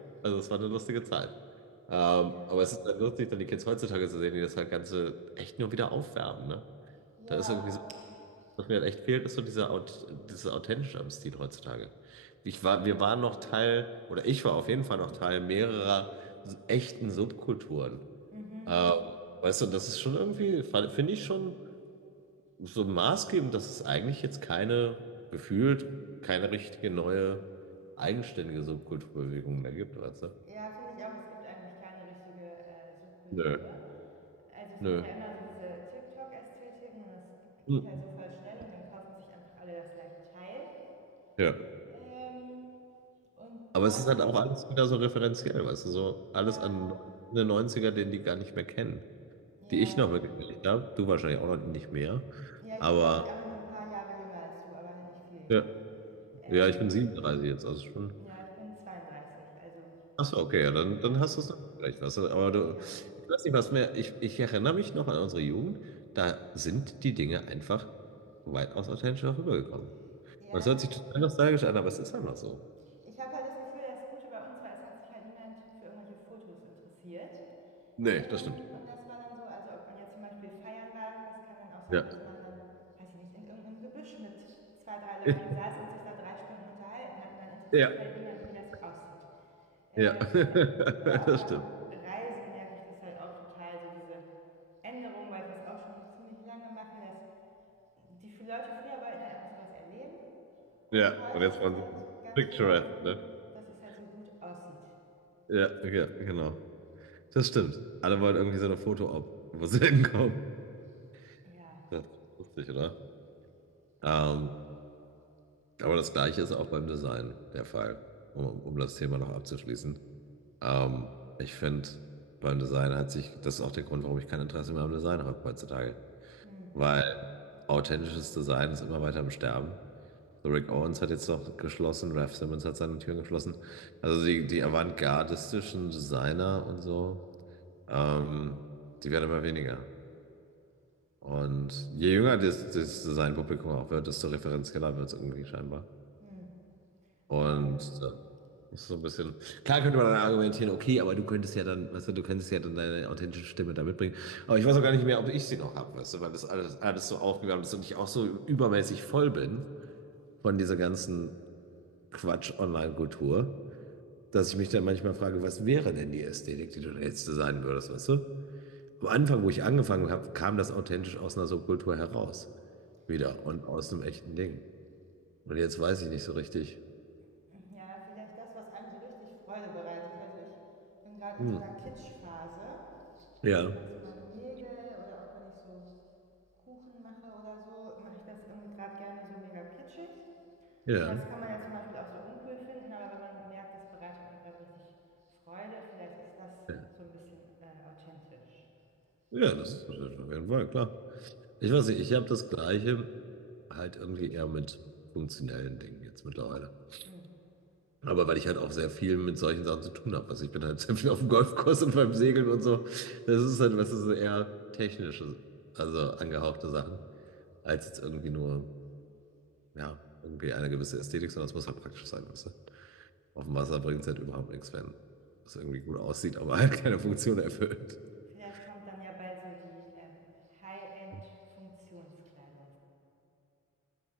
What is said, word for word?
Also, es war 'ne lustige Zeit. Ähm, aber es ist halt lustig, dann die Kids heutzutage zu sehen, die das halt Ganze echt nur wieder aufwärmen, ne? Da ist irgendwie so was mir halt echt fehlt, ist so dieser Aut dieses Authentische am Stil heutzutage. Ich war wir waren noch Teil oder ich war auf jeden Fall noch Teil mehrerer s echten Subkulturen. Äh, Mhm. weißt du, das ist schon irgendwie fa finde ich schon so maßgebend, dass es eigentlich jetzt keine gefühlt keine richtige neue eigenständige Subkulturbewegung mehr gibt, weißt du? Ja, finde ich auch. Es gibt eigentlich keine richtige, äh, Nö. Subkultur. Also, es gibt Nö. ja immer so diese TikTok-Ästhetiken und das geht halt Hm. so voll schnell und dann kaufen sich einfach alle das gleiche Teil. Ja. Ähm, und Aber es ist halt auch ja alles wieder so referenziell, weißt du, so alles an Ja. ne Neunziger, den die gar nicht mehr kennen. Die ich noch Ja. mitgekriegt habe, du wahrscheinlich auch noch nicht mehr, Ja, ich bin, glaube ich, auch aber nur 'n paar Jahre jünger als du, aber nicht Ja. viel. Ja, ich bin Ähm siebenunddreißig jetzt, also schon Ja, ich bin zweiunddreißig, also Ach so, okay, ja, dann dann hast du's noch recht, weißt du, aber du Ja. ich weiß nicht, was mir ich ich erinnere mich noch an unsere Jugend, da sind die Dinge einfach weitaus authentischer rübergekommen. Und es hört sich Ja. total nostalgisch an, aber es ist einfach so. Ich habe halt das Gefühl, das Gute bei uns war, es hat sich halt niemand für irgendwelche Fotos interessiert. Ne, das stimmt. Ähm, und das war dann so also, ob man jetzt zum Beispiel feiern war, das kann dann auch sein, Ja. dass man dann, weiß ich nicht, in irgend 'nem Gebüsch mit zwei, drei Leuten saß und sich da drei Stunden unterhalten hat und dann Ja. interessiert halt niemanden, wie das aussieht. Ja, Ähm, oder auch das stimmt. beim Reisen merke ich das halt auch total, so diese Änderung, weil ich das auch schon ziemlich lange mache, dass die f Leute früher wollten halt einfach so was erleben und Ja, und heute ist jetzt es wollen halt sie ganz wichtig, picturesque, ne? dass es halt so gut aussieht. Ja, ja, genau. Das stimmt. Alle wollen irgendwie so 'ne Foto-Op, wo sie hinkommen. Ja. Das ist lustig, oder? Ähm, aber das Gleiche ist auch beim Design der Fall, um um das Thema noch abzuschließen. Ähm, ich finde, beim Design hat sich das ist auch der Grund, warum ich kein Interesse mehr am Design habe heutzutage. Mhm. Weil authentisches Design ist immer weiter am Sterben. So Rick Owens hat jetzt auch geschlossen, Raf Simons hat seine Türen geschlossen. Also, die die avantgardistischen Designer und so, ähm, die werden immer weniger. Und je jünger das das Designpublikum auch wird, desto referenzieller wird's irgendwie scheinbar. Mhm. Und ja, ist so 'n bisschen klar könnte man dann argumentieren: „Okay, aber du könntest ja dann weißt du, du könntest ja dann deine authentische Stimme da mitbringen.“ Aber ich weiß auch gar nicht mehr, ob ich sie noch habe, weißt du, weil das alles alles so aufgewärmt ist und ich auch so übermäßig voll bin von dieser ganzen Quatsch-Online-Kultur, dass ich mich dann manchmal frage: „Was wäre denn die Ästhetik, die du denn jetzt designen würdest“, weißt du? Am Anfang, wo ich angefangen habe, kam das authentisch aus 'ner Subkultur heraus wieder und aus 'nem echten Ding. Und jetzt weiß ich nicht so richtig. Ja, vielleicht das, was einem so richtig Freude bereitet. Also, ich bin grad in so 'ner Hm. Kitsch-Phase. Ja. Wenn ich so meine Nägel oder auch wenn ich so Kuchen mache oder so, mache ich das irgendwie grad gerne so mega kitschig. Und Ja. das kann man ja zum Beispiel auch so uncool finden, aber wenn man merkt, das bereitet einem grad richtig Freude, vielleicht ist das Ja. so 'n bisschen, äh, authentisch. Ja, das auf jeden Fall, klar. Ich weiß nicht, ich habe das Gleiche halt irgendwie eher mit funktionellen Dingen jetzt mittlerweile. Mhm. Aber weil ich halt auch sehr viel mit solchen Sachen zu tun habe. Also, ich bin halt sehr viel auf'm Golfkurs und beim Segeln und so. Das ist halt, weißt du, so eher technische also, angehauchte Sachen, als jetzt irgendwie nur ja, irgendwie eine gewisse Ästhetik, sondern es muss halt praktisch sein, weißt du? Auf'm Wasser bringt's halt überhaupt nix, wenn es irgendwie gut aussieht, aber halt keine Funktion erfüllt. Vielleicht kommt dann ja bald so die, ähm, High-End-Funktionskleidung.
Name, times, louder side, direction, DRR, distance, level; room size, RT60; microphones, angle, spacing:
voice 1, 0.2-1.3 1.9-6.6 7.3-7.8 8.6-16.1 16.4-18.0 18.7-19.1 19.4-21.6 22.6-25.0 25.3-25.9 26.2-27.4 28.0-30.3 33.3-33.6 34.8-35.1 37.7-37.9 41.4-41.6 43.7-46.9 47.3-49.0 49.7-53.2 55.5-55.7 56.5-58.1 60.2-63.0 63.3-65.8 66.2-67.9 68.5-69.9 70.5-72.6 78.0-78.6 81.9-82.1 85.2-85.4 87.7-88.0 90.0-91.6 100.9-101.8 102.4-103.2 105.5-106.6 107.4-109.2 109.5-110.4 111.9-112.1 112.6-113.0 114.0-114.6 115.8-118.0 118.3-120.0 120.6-121.1 121.4-122.0 122.4-125.9 126.7-127.2 127.7-129.8 130.4-137.2 137.9-138.6 139.0-139.9 141.2-145.8 147.3-148.2 148.7-159.7 160.4-161.3 162.1-163.5 164.3-168.3 169.0-172.4 173.1-174.6 175.5-176.7 181.4-181.6 183.4-183.8 190.9-191.2 196.7-196.8 199.3-200.9 201.6-203.1 203.7-204.7 205.1-207.0 208.0-214.5 214.8-215.4 215.8-217.0 217.6-218.7 219.8-222.4 223.4-224.9 225.5-227.8, right 6 dB, 65° right, 17 dB, 0.4 m, -30 dB
voice 2, 2.2-2.5 7.2-7.8 18.3-18.8 30.5-33.9 34.5-37.3 37.6-40.8 41.9-42.7 43.4-44.3 46.3-46.8 49.6-50.0 52.6-55.7 56.4-56.8 58.1-60.0 60.9-61.2 62.6-62.9 70.4-70.8 72.8-77.4 78.2-82.6 83.0-84.6 84.8-90.4 91.0-91.6 91.9-94.3 94.8-97.3 98.0-100.3 100.9-101.9 102.2-103.1 103.5-105.0 111.4-111.9 126.4-126.8 146.2-146.5 147.4-147.8 177.5-180.6 181.0-185.9 186.7-190.2 190.6-194.9 195.3-196.7 197.0-198.7 207.0-207.3 228.3-232.8, right 2 dB, 35° right, 1 dB, 1.7 m, -45 dB
18.5 x 9.0 x 7.2 m, 2.8 s
head